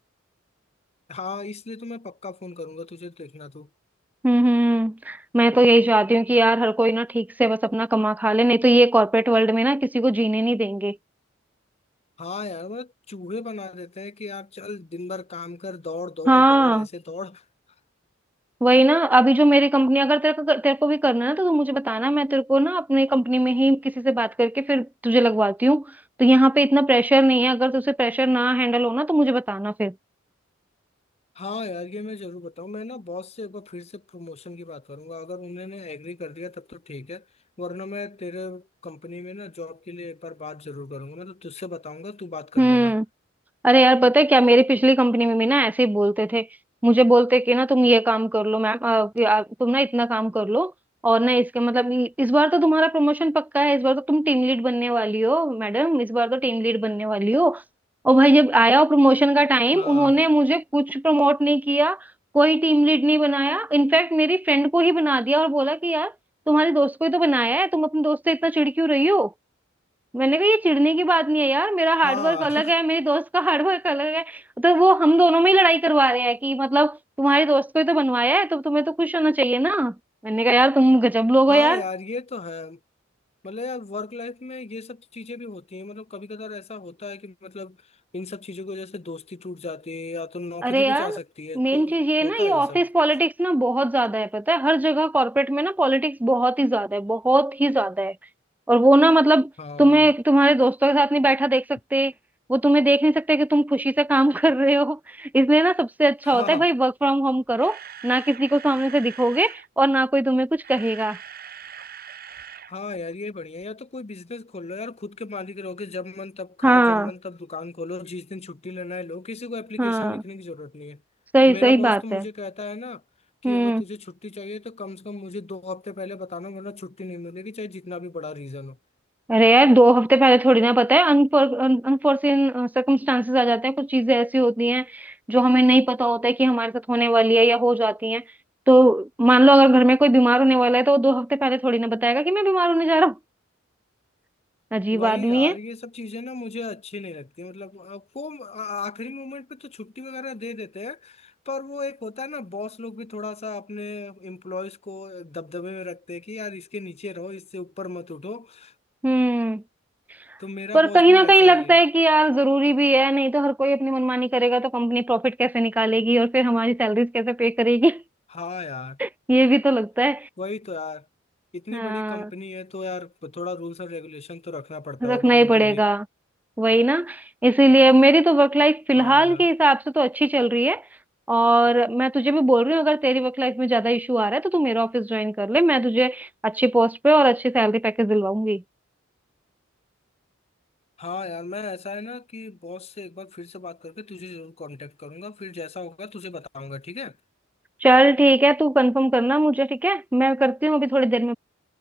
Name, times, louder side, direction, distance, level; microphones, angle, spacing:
voice 1, 1.1-3.7 12.2-17.4 31.4-37.3 37.6-43.0 59.7-60.2 71.9-72.7 81.5-82.8 83.4-91.9 92.2-92.8 99.6-100.1 106.2-106.7 112.7-121.0 121.5-123.0 123.4-128.8 144.9-158.7 160.4-161.7 168.3-169.0 170.4-171.1 171.5-175.8 179.0-179.4 191.0-197.2, left 3 dB, 30° left, 0.7 m, -35 dB
voice 2, 4.2-11.0 16.3-16.9 18.6-25.9 26.2-29.9 42.6-43.0 43.6-46.5 46.8-50.7 51.0-57.6 58.0-62.0 62.3-66.1 66.5-69.3 70.1-79.9 80.2-81.8 90.6-91.2 91.6-98.2 98.7-99.5 99.8-102.1 102.5-111.2 116.6-117.1 119.8-120.2 121.3-122.2 123.4-123.8 129.3-138.2 138.7-143.1 144.7-145.5 159.0-159.6 160.7-168.0 169.0-170.3 171.7-172.3 175.0-176.0 176.6-180.8 181.3-188.6 197.8-201.3, right 1 dB, 10° right, 0.5 m, -19 dB
Camera, 107.3-109.7 110.4-112.7 113.0-113.1 113.6-113.7, right 8 dB, 50° right, 4.5 m, -41 dB
head